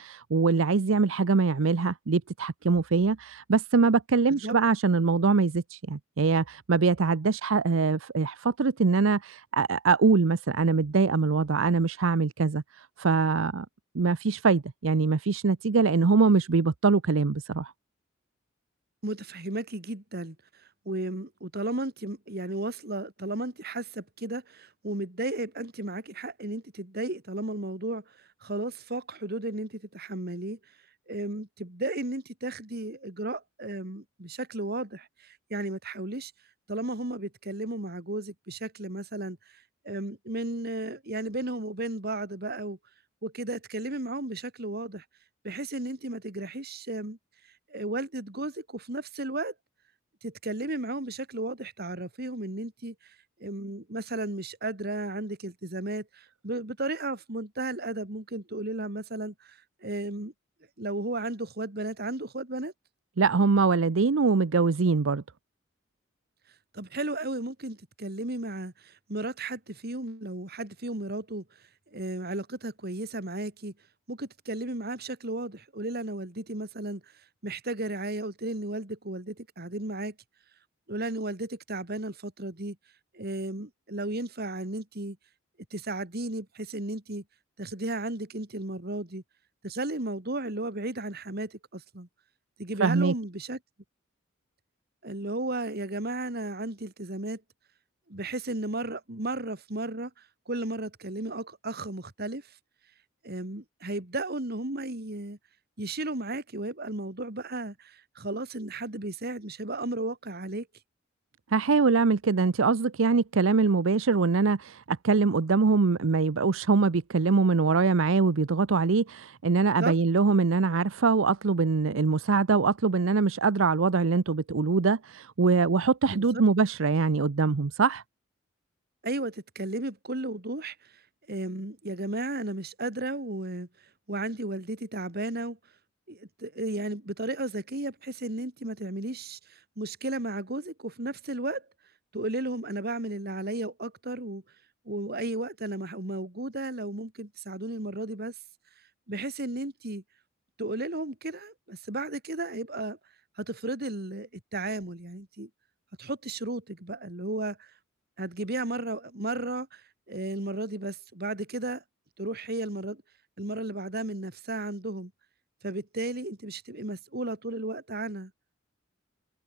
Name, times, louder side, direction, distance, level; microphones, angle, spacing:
voice 1, 0.0-13.7 13.9-17.7 63.2-65.2 92.8-93.1 111.5-128.0, right 4 dB, 75° right, 0.6 m, -23 dB
voice 2, 19.0-20.4 20.8-28.0 28.4-30.6 31.1-36.3 36.7-42.8 43.2-45.0 45.4-47.2 47.7-49.5 50.2-52.9 53.4-60.3 60.8-62.7 66.7-71.4 71.9-73.7 74.1-77.0 77.4-80.1 80.9-82.8 83.1-85.2 85.7-87.2 87.6-89.2 89.6-92.1 92.6-93.6 95.0-97.4 98.1-100.1 100.5-102.4 103.2-105.4 105.8-110.7 119.8-119.9 126.1-126.4 129.0-130.9 131.3-133.7 134.1-135.6 136.1-141.6 142.1-144.4 144.9-148.3 149.1-150.0 150.6-153.0 153.4-155.5 156.0-157.7 158.2-161.8 162.2-163.0 163.4-165.1 165.6-168.3, right 2 dB, 50° right, 2.8 m, -34 dB
head